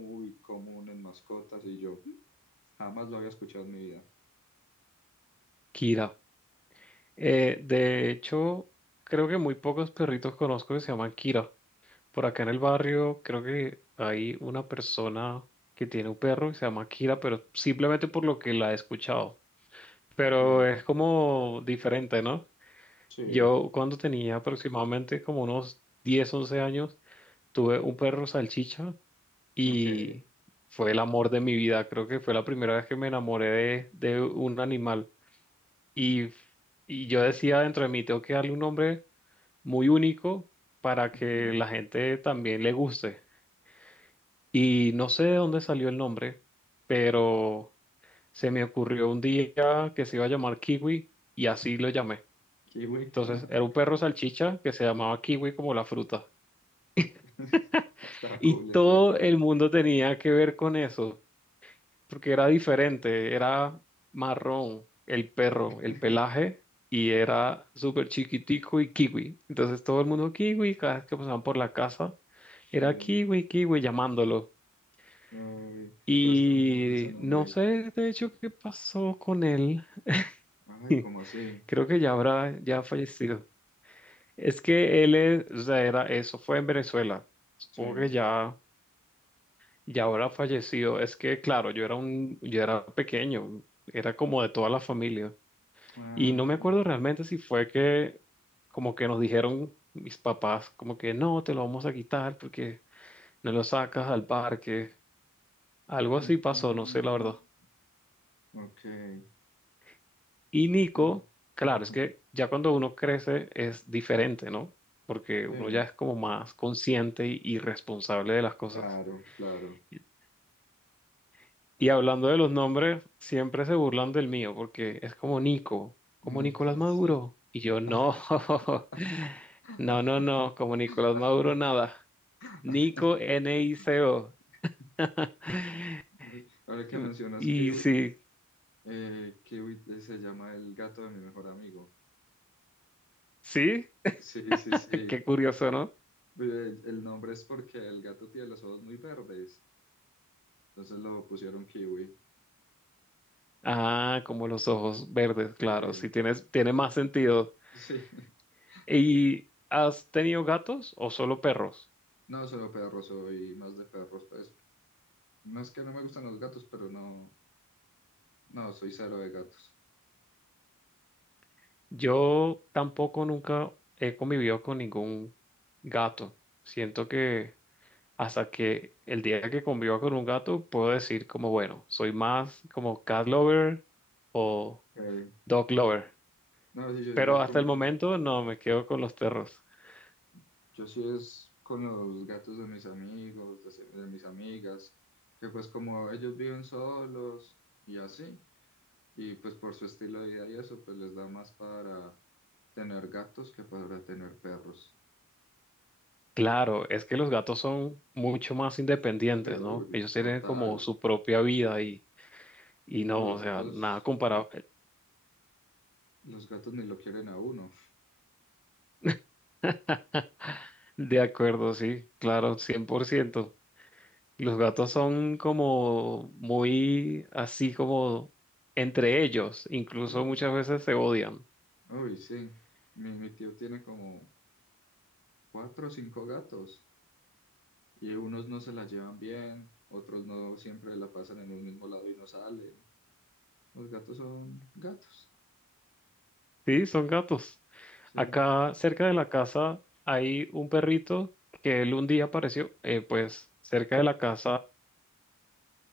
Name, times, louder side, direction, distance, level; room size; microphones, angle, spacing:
voice 1, 0.0-2.2 2.8-4.0 20.4-20.7 23.1-23.5 29.6-30.2 41.2-41.6 52.7-53.7 57.4-57.5 58.2-59.4 65.8-66.2 72.8-73.1 75.3-76.0 76.2-77.5 80.7-81.6 87.8-88.2 96.0-96.8 106.2-107.4 108.5-109.2 110.9-111.2 111.7-112.0 115.5-115.8 118.7-119.8 126.2-127.1 127.9-128.0 128.9-129.0 129.6-130.4 130.9-131.5 132.4-133.1 133.8-133.9 135.7-135.8 136.2-137.9 138.8-141.9 144.2-145.2 146.4-149.6 150.8-152.1 155.8-156.1 157.7-158.3 158.7-158.9 162.3-164.5 165.4-167.3 168.5-169.7 185.0-185.3 186.7-187.9 190.3-190.4 190.7-194.9 195.4-197.5 197.9-198.4 199.2-202.1 202.8-204.9 209.4-210.8 213.1-214.0 216.2-217.9 230.1-230.4 231.9-232.6 233.0-234.3 235.5-236.8 238.0-242.8 243.7-245.2 248.1-248.3, equal, 60° left, 2.2 m, -40 dB
voice 2, 5.7-6.1 7.2-8.6 9.1-11.5 12.1-15.4 15.8-19.3 19.7-22.4 23.3-25.7 26.1-27.2 27.5-28.9 29.6-30.1 30.7-35.0 36.0-36.4 36.9-39.0 39.6-40.4 40.8-43.2 43.8-43.9 44.5-46.3 46.9-47.7 48.3-51.0 51.4-52.2 53.2-56.2 57.0-57.1 57.7-61.2 61.6-61.7 62.1-63.8 64.1-64.8 65.1-66.5 66.9-72.1 72.4-74.4 76.1-80.4 80.9-81.0 81.7-83.4 83.9-87.2 87.8-88.5 89.9-93.6 93.9-95.3 96.2-98.2 98.7-99.7 99.9-104.9 105.9-107.4 110.5-111.2 111.6-112.1 112.4-114.7 115.1-118.8 121.8-125.9 126.3-127.3 127.5-131.9 132.6-134.3 135.0-136.4 136.9-137.1 137.4-138.1 143.4-144.2 145.1-145.9 153.6-157.9 158.9-159.4 159.7-161.8 171.9-173.7 174.0-175.3 175.8-176.3 176.7-177.5 178.2-183.8 184.3-184.8 185.5-186.1 187.2-189.6 189.8-190.1 206.4-212.6 212.9-214.6 219.0-219.2 219.6-220.7 221.0-223.5 224.4-228.3 228.8-231.4 246.7-249.8 250.1-251.3 251.6-254.6, left 1 dB, 5° left, 0.6 m, -28 dB
12.0 x 4.2 x 7.3 m
head